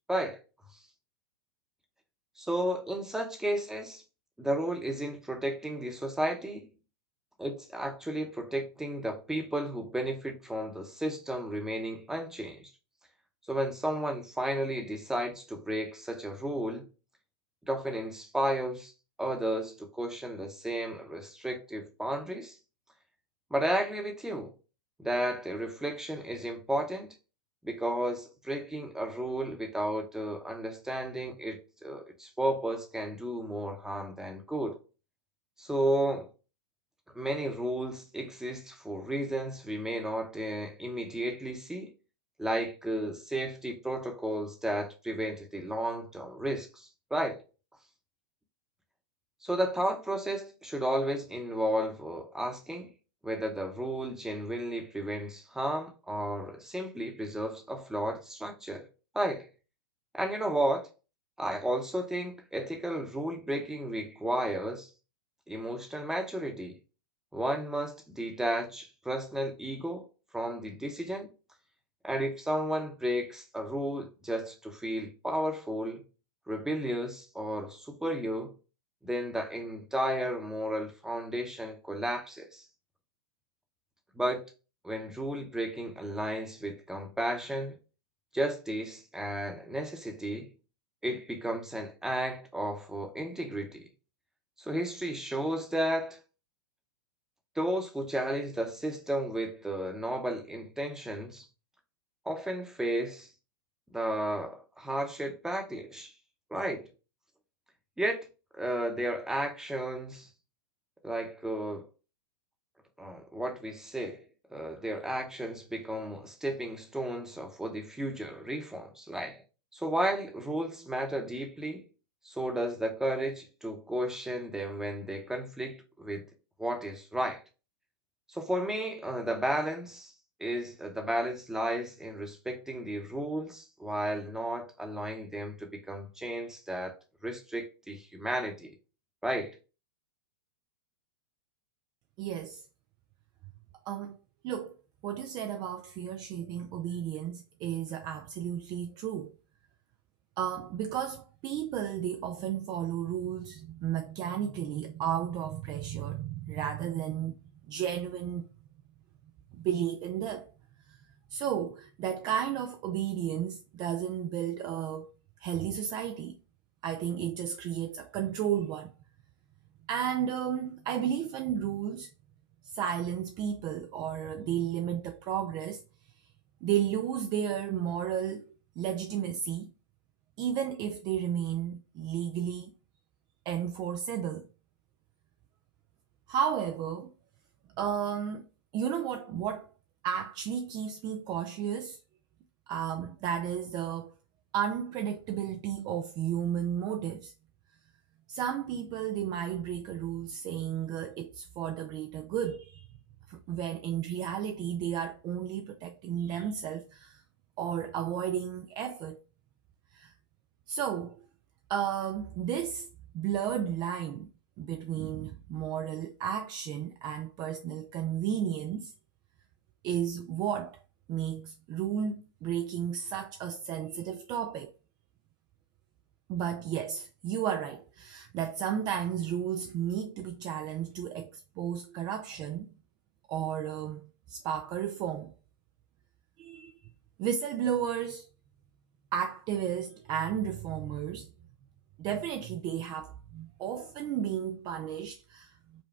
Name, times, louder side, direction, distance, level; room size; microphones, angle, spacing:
voice 1, 0.1-0.4 2.4-4.0 4.4-6.7 7.4-12.7 13.5-16.9 17.7-18.9 19.2-22.6 23.5-24.5 25.0-27.2 27.6-34.8 35.6-36.3 37.1-41.9 42.4-47.4 49.4-52.9 53.2-58.9 59.1-59.5 60.1-60.8 61.4-64.9 65.5-66.8 67.3-70.0 70.3-71.3 72.0-76.0 76.5-78.5 79.0-82.6 84.2-84.5 84.8-87.8 88.3-90.5 91.0-93.9 94.6-96.2 97.6-101.4 102.2-103.3 103.9-106.1 106.5-106.9 108.0-108.3 108.5-110.3 111.0-111.9 113.0-114.2 114.5-119.4 119.7-121.8 122.2-126.2 126.6-127.4 128.3-130.1 130.4-136.9 137.2-138.7 139.2-139.6, right 1 dB, 5° right, 0.9 m, -33 dB
voice 2, 142.2-142.6 143.8-144.2 144.4-144.7 145.0-149.4 150.4-157.4 157.7-158.5 159.5-160.5 160.8-161.0 161.3-165.1 165.4-166.4 166.8-168.9 169.9-172.1 172.6-175.8 176.6-179.7 180.4-182.7 183.5-184.5 186.3-187.1 187.8-188.5 188.7-189.7 190.0-192.0 192.7-194.1 194.5-197.3 198.3-202.9 203.3-207.2 207.6-209.2 209.9-210.1 210.7-211.2 211.7-212.9 213.1-214.3 214.6-218.9 219.8-220.8 221.1-224.7 226.3-232.7 233.3-235.3 236.4-236.7 237.2-238.3 239.1-241.3 242.0-245.8, right 9 dB, 30° right, 0.4 m, -33 dB
5.0 x 2.2 x 3.3 m
hypercardioid pair, 115°, 13 cm